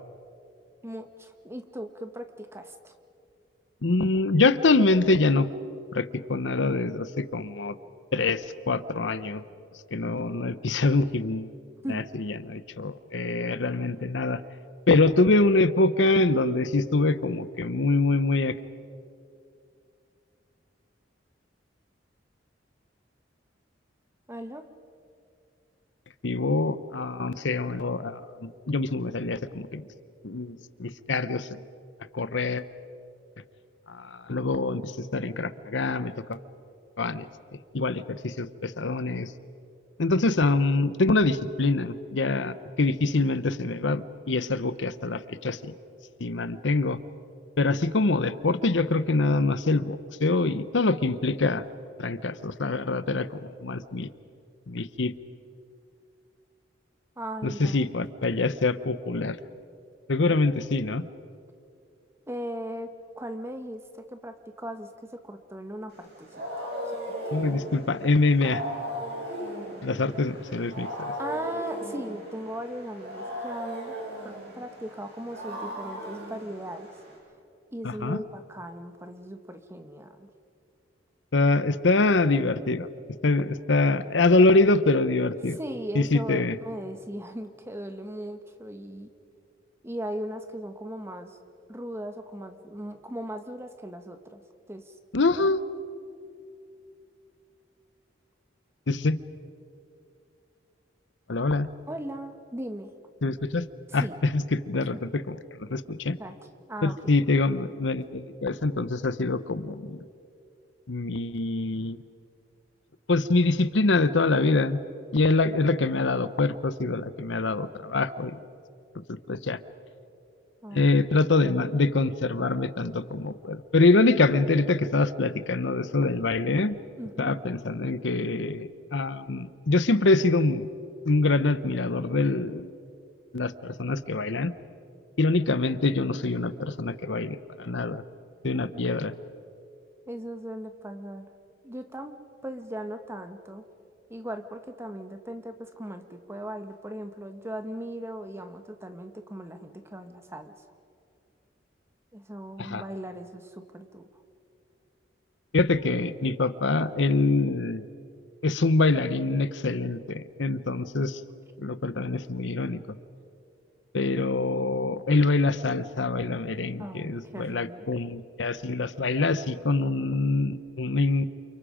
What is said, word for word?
Mucho. ¿Y tú qué practicaste? Mm, yo actualmente ya no practico nada desde hace como tres cuatro años que no, no he pisado un gimnasio y ya no he hecho eh, realmente nada. Pero tuve una época en donde sí estuve como que muy, muy, muy ¿Aló? activo. ah, no sé, o- ah, yo mismo me salía a hacer como que mis, mis, mis cardios eh, a correr. Ah, luego empecé a estar en Krav Maga, me tocaban este, igual ejercicios pesadones. Entonces, am, tengo una disciplina ya que difícilmente se me va y es algo que hasta la fecha sí, sí mantengo. Pero así como deporte, yo creo que nada más el boxeo y todo lo que implica trancazos, la verdad era como más mi, mi hit. Ay, No sé no. si por allá sea popular. Seguramente sí, ¿no? Eh, ¿cuál me dijiste que practicabas? Es que se cortó en una partecita. Se cortó. Una disculpa, M M A, las artes marciales mixtas. Ah, sí, tengo varios amigos que han pr- practicado como sus diferentes variedades. Y es Ajá. muy bacano, me parece súper genial. Está, está divertido. Está, está adolorido, pero divertido. Sí, Sí, sí eso me te. decían que duele mucho y, y hay unas que son como más rudas o como más, mm, como más duras que las otras. Entonces, Ajá. Sí, sí. Sí. Hola, hola. hola, dime. ¿Me escuchas? Ah, Sí, es que de repente como que no te escuché. tranqui. Ah, Pues ok. sí, te digo, me, me dedico a eso, entonces ha sido como mi, pues mi disciplina de toda la vida. Y es la, es la que me ha dado cuerpo, ha sido la que me ha dado trabajo. Y entonces, pues ya. Ay, Eh, trato de, ma- de conservarme tanto como puedo. Pero irónicamente, ahorita que estabas platicando de eso del baile, ujú. estaba pensando en que am, yo siempre he sido un, un gran admirador de las personas que bailan. Irónicamente, yo no soy una persona que baile para nada. Soy una piedra. Eso suele pasar. Yo tam, pues ya no tanto. Igual porque también depende pues como el tipo de baile. Por ejemplo, yo admiro y amo totalmente como la gente que baila salsa. Eso, Ajá. bailar eso es súper duro. Fíjate que mi papá, él es un bailarín excelente. Entonces, lo cual también es muy irónico. Pero él baila salsa, baila Ay, merengues, qué baila rico. cumbias y las baila así con un, un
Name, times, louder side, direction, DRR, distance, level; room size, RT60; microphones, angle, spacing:
voice 1, 0.8-2.9 11.8-12.1 24.3-24.7 57.2-57.9 60.3-60.4 62.3-66.3 66.6-66.7 68.4-68.6 71.2-74.0 74.2-76.9 77.7-80.3 85.6-89.1 89.8-91.4 91.7-94.4 94.7-94.9 101.9-102.9 103.9-104.2 106.2-106.4 106.7-107.1 120.6-120.9 127.0-127.3 138.5-138.7 140.1-141.3 141.6-142.1 142.4-143.6 144.1-150.5 152.1-154.1 166.8-167.9, right 1 dB, 15° right, 7 dB, 1.3 m, -38 dB
voice 2, 3.8-5.5 5.9-7.7 8.1-9.4 9.9-11.5 11.9-14.4 14.9-18.6 26.2-29.9 30.2-31.5 32.1-32.6 33.9-36.4 37.0-37.3 37.7-39.3 40.0-45.7 46.2-47.0 47.6-51.6 52.0-54.1 54.7-55.1 57.4-59.4 60.1-61.1 67.3-68.6 69.8-70.9 77.8-78.2 81.3-82.9 83.2-85.6 85.9-86.6 95.1-95.6 98.9-99.2 101.3-101.7 103.2-103.6 103.9-106.2 106.8-110.0 110.9-112.0 113.1-114.8 115.1-118.4 119.1-119.6 120.7-126.7 127.2-130.7 131.0-132.7 133.3-134.5 135.2-138.0 138.4-139.1 152.6-152.8 155.5-157.8 158.4-161.2 161.6-162.8 163.9-171.2, left 3 dB, 80° left, 14 dB, 0.8 m, -25 dB
Wild animals, 65.9-77.2, equal, 60° right, 7.6 m, -37 dB
29.0 x 28.5 x 5.1 m, 2.5 s
head